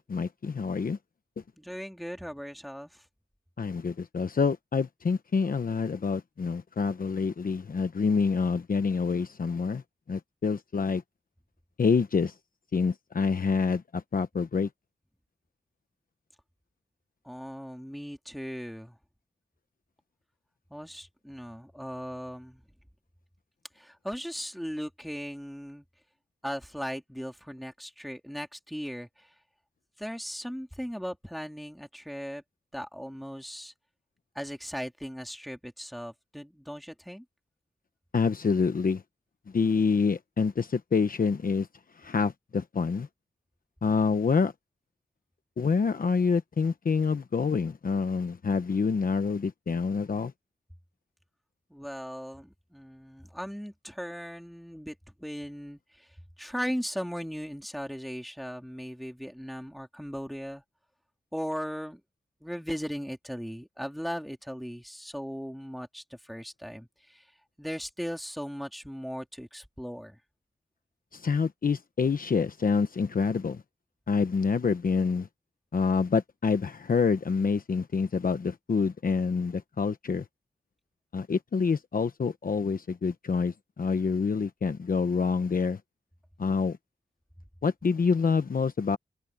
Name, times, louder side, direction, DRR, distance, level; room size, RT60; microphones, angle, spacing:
voice 1, 0.1-1.0 3.6-9.8 10.1-11.0 11.8-12.3 12.7-14.7 38.1-39.0 39.5-41.7 42.0-43.1 43.8-44.5 45.6-50.3 71.1-73.6 74.1-75.3 75.7-80.2 81.1-85.8 86.4-86.8 87.6-89.0, left 5 dB, 55° left, 1.0 m, -27 dB
voice 2, 1.6-3.0 17.2-19.0 20.7-22.6 23.8-25.8 26.4-29.3 30.0-32.4 32.7-33.7 34.3-37.2 51.7-56.1 56.4-60.6 61.3-62.0 62.4-67.2 67.6-70.2, equal, ahead, 2.7 m, -38 dB
open air
wide cardioid pair, 120°, 17 cm